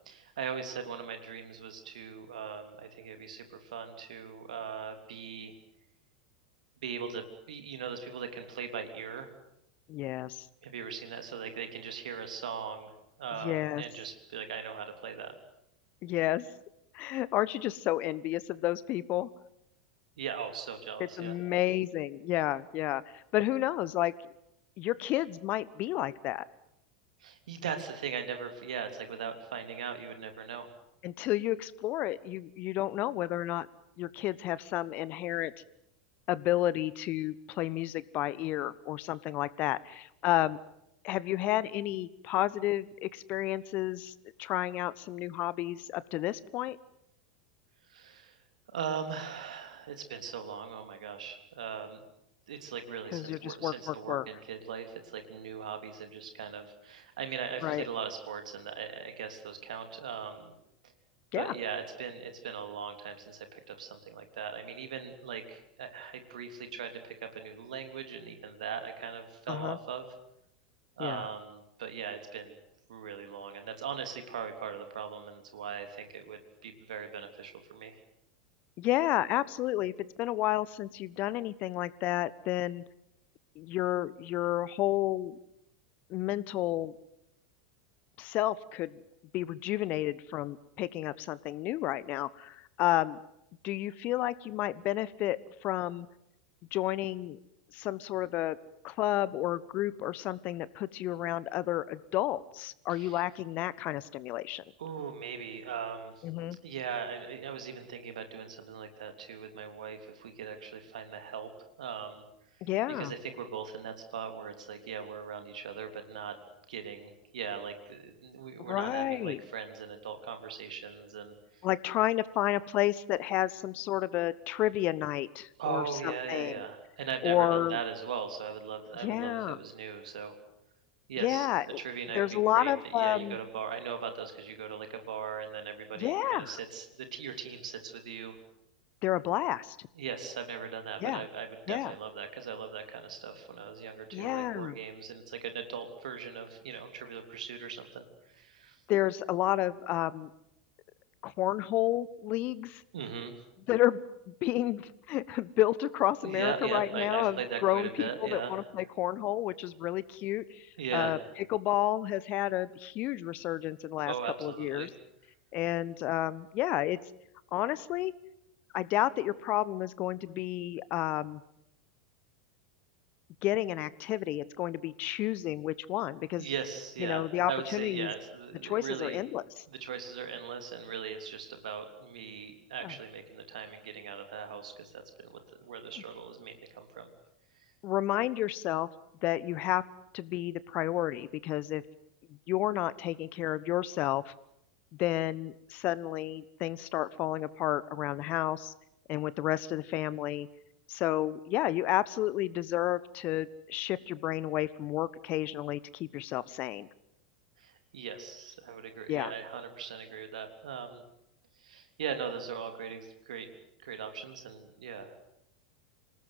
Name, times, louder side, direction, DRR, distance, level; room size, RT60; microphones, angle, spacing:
voice 1, 0.0-5.6 6.8-9.3 10.6-12.9 13.2-15.3 20.2-21.4 27.2-30.7 47.9-48.4 48.7-52.0 52.5-60.5 61.4-70.1 71.0-72.6 72.9-78.0 102.9-103.2 104.8-106.3 106.6-112.2 113.0-116.3 116.7-121.3 125.6-130.4 131.1-131.5 131.8-138.4 140.0-148.1 148.3-148.8 152.9-153.4 156.2-158.6 160.8-161.2 164.1-164.9 176.4-179.2 179.7-187.1 187.6-187.7 207.6-211.0 211.6-213.5 213.8-215.2, right 7 dB, 65° right, 7 dB, 3.4 m, -39 dB
voice 2, 9.9-10.5 13.4-13.8 16.0-16.5 16.9-19.3 21.2-24.1 24.8-26.4 31.0-33.7 34.0-35.5 36.3-40.6 41.0-44.1 44.4-46.8 53.1-54.2 57.6-57.8 61.3-61.5 69.5-69.8 71.0-71.2 78.8-79.9 80.2-82.8 83.6-85.4 86.1-86.9 88.2-89.0 89.3-93.2 93.6-96.1 96.7-97.4 97.7-98.6 98.8-104.6 106.2-106.6 112.6-113.1 118.6-119.4 121.6-126.6 127.2-127.8 129.0-129.6 131.2-131.8 132.1-133.4 136.0-136.5 139.0-139.9 141.0-141.3 141.7-141.9 144.1-144.8 148.9-150.3 151.2-152.8 153.7-154.0 154.3-160.7 160.9-161.2 161.5-164.1 164.4-164.9 165.5-167.0 167.5-168.1 168.7-171.4 173.4-176.5 177.0-178.1 178.6-179.4 182.8-182.9 187.8-188.9 189.2-189.8 190.1-191.8 192.5-194.3 195.0-198.7 199.1-200.5 200.9-206.9 209.1-209.3, left 15 dB, 40° left, 20 dB, 1.1 m, -31 dB
27.0 x 19.0 x 9.5 m, 0.81 s
figure-of-eight pair, 85°, 4 cm